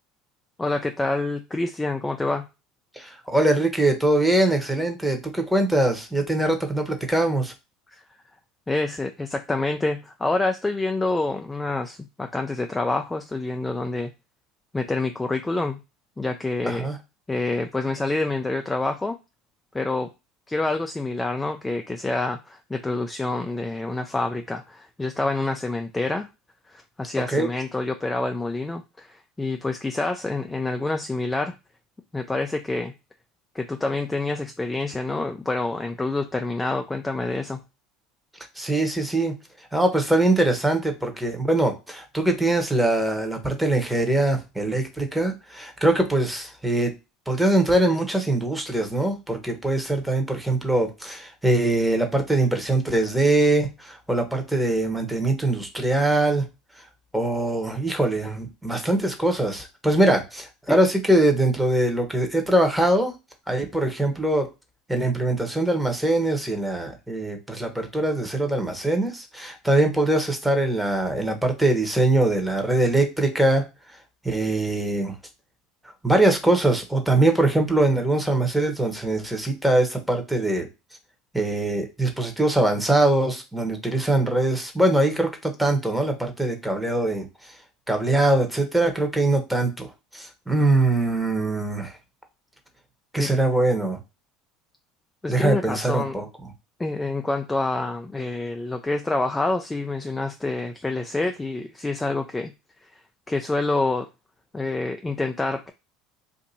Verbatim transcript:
Hola, ¿qué tal, Cristian? ¿Cómo te va? Hola Enrique, ¿todo bien? Excelente. ¿Tú qué cuentas? Ya tiene rato que no platicábamos. Es eh, exactamente. Ahora estoy viendo unas vacantes de trabajo, estoy viendo dónde meter mi currículum, ya que Ajá. eh, pues me salí de mi anterior trabajo, pero quiero algo similar, ¿no? Que, que sea de producción de una fábrica. Yo estaba en una cementera, hacía Ok. cemento, yo operaba el molino, y pues quizás en, en alguna similar, me parece que, que tú también tenías experiencia, ¿no? Pero en producto terminado, cuéntame de eso. Sí, sí, sí. Ah, pues está bien interesante porque, bueno, tú que tienes la, la parte de la ingeniería eléctrica, creo que pues eh, podrías entrar en muchas industrias, ¿no? Porque puede ser también, por ejemplo, eh, la parte de impresión tres D o la parte de mantenimiento industrial. Oh, híjole, bastantes cosas. Pues mira, ahora Sí, sí que dentro de lo que he trabajado, ahí por ejemplo, en la implementación de almacenes y en la, eh, pues la apertura de cero de almacenes, también podrías estar en la, en la parte de diseño de la red eléctrica, eh, varias cosas. O también, por ejemplo, en algunos almacenes donde se necesita esta parte de eh, dispositivos avanzados, donde utilizan redes, bueno, ahí creo que no tanto, ¿no? La parte de cableado, de, cableado, etcétera, creo que ahí no tanto. Mm, ¿qué sí, será bueno? pues Déjame tienes pensar un razón. poco. Eh, En cuanto a eh, lo que es trabajado, sí mencionaste P L C y sí es algo que, que suelo eh, intentar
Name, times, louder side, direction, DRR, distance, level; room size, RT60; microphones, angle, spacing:
voice 1, 0.6-2.5 7.9-8.0 8.7-14.1 14.7-15.8 16.2-16.9 17.3-19.2 19.7-20.1 20.5-26.3 26.7-31.6 32.1-32.9 33.5-37.6 60.7-60.8 93.2-93.3 95.2-96.2 96.8-102.5 102.9-103.0 103.3-104.1 104.5-105.7, left 2 dB, 10° left, 5 dB, 0.4 m, -27 dB
voice 2, 2.9-7.5 16.6-16.9 27.3-27.5 38.5-39.3 39.7-46.9 47.3-56.4 56.8-56.9 57.1-63.1 63.5-64.5 64.9-73.6 74.2-75.1 76.0-80.7 81.3-87.5 87.9-92.0 93.1-94.0 95.3-96.3, right 2 dB, 5° right, 4 dB, 1.0 m, -22 dB
2.6 x 2.5 x 4.0 m, 0.26 s
supercardioid pair, 100°, 0 cm